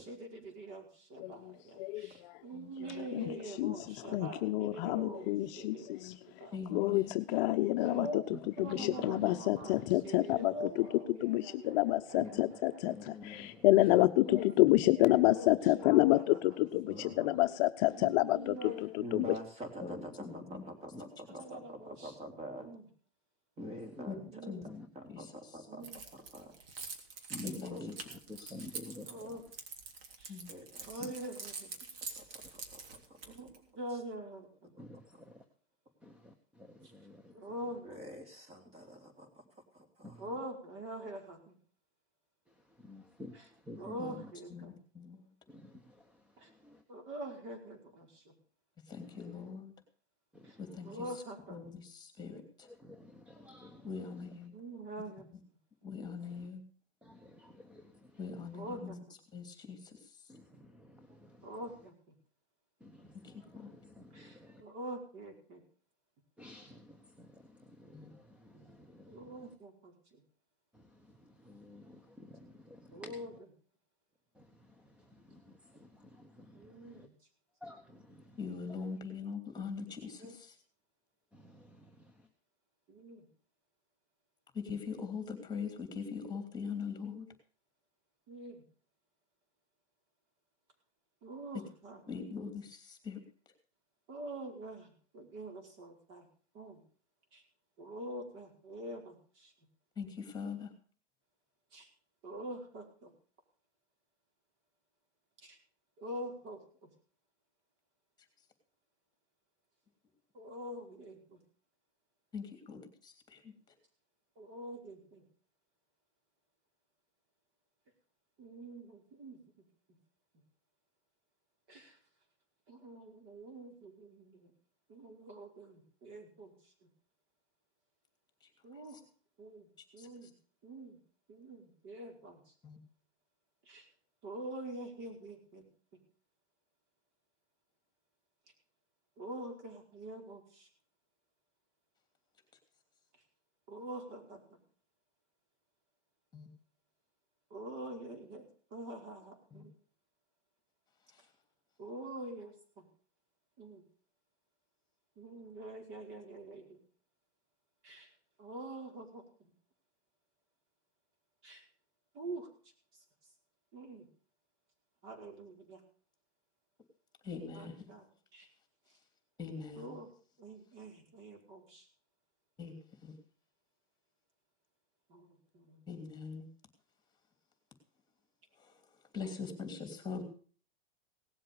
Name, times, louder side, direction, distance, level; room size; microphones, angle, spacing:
voice 1, 0.0-6.0 6.3-6.9 7.7-13.4 14.2-14.5 14.9-17.0 17.9-19.0 21.2-22.8 24.2-24.7 25.7-26.0 27.5-27.8 29.0-29.4 30.2-30.4 30.9-31.7 33.2-34.7 36.8-36.9 37.3-38.0 40.2-41.6 43.3-43.5 43.7-44.7 46.4-46.5 46.9-48.4 50.4-50.6 50.8-51.6 54.5-55.3 58.5-59.0 61.4-62.2 64.1-65.6 69.1-70.2 72.9-73.5 76.5-77.1 80.2-80.4 82.9-83.3 88.3-88.6 91.2-92.3 94.1-96.3 96.5-96.8 97.3-97.4 97.8-99.5 101.7-101.9 102.2-103.1 105.4-105.6 106.0-106.9 110.3-111.4 114.3-115.2 118.4-120.0 120.3-120.4 121.7-122.0 122.7-124.5 124.9-126.9 128.6-129.0 129.4-130.3 130.6-131.0 131.3-132.5 133.6-133.9 134.2-135.7 135.9-136.0 139.2-140.7 143.7-144.6 147.5-148.4 148.7-149.7 151.8-152.9 153.6-153.8 155.2-156.8 157.8-158.1 158.4-159.5 161.4-161.6 162.1-162.5 162.9-163.0 163.7-164.1 165.0-165.8 167.5-168.5 169.7-170.1 170.4-171.9 175.1-175.8 179.1-179.6, right 1 dB, 40° right, 5.0 m, -45 dB
voice 2, 1.8-2.4 3.1-3.2 3.6-3.8 4.1-6.2 6.7-8.2 8.6-10.5 10.8-10.9 11.2-19.3, left 17 dB, 45° left, 0.8 m, -28 dB
voice 3, 6.5-7.3 19.8-20.6 24.1-24.2 24.5-24.6 27.4-27.8 28.4-28.5 30.3-30.5 44.0-44.1 44.5-45.2 48.9-49.7 50.6-50.9 51.5-52.7 53.8-54.5 55.8-56.6 58.2-59.0 59.3-59.8 63.5-63.7 67.9-68.1 78.4-80.2 84.5-87.3 92.1-93.2 100.0-100.7 112.3-113.4 130.0-130.1 132.6-132.8 146.3-146.5 149.5-149.6 167.2-167.8 169.4-169.9 172.6-172.7 173.0-173.1 175.9-176.5 179.1-180.2, left 5 dB, 15° left, 2.9 m, -42 dB
voice 4, 8.8-9.1 12.1-13.7 15.9-16.2 20.9-21.0 23.6-24.1 24.6-24.9 27.3-29.2 31.0-31.1 34.8-35.4 36.0-37.4 40.0-40.2 42.8-44.2 45.5-46.1 46.5-46.8 49.0-49.5 50.3-50.9 52.7-54.1 56.2-56.5 57.0-58.2 60.3-61.5 62.8-64.6 66.4-69.3 70.7-73.1 74.4-77.1 77.6-78.9 81.3-82.1, left 2 dB, 5° right, 1.1 m, -51 dB
voice 5, 16.9-17.4 19.0-22.7 23.6-24.5 25.0-25.9 26.1-26.6 27.7-27.8 30.5-31.1 32.1-33.3 37.8-39.4 39.7-40.2, equal, 20° right, 3.5 m, -47 dB
Keys jangling, 25.8-33.6, right 4 dB, 65° right, 3.2 m, -45 dB
18.0 x 7.6 x 6.8 m
hypercardioid pair, 135°, 31 cm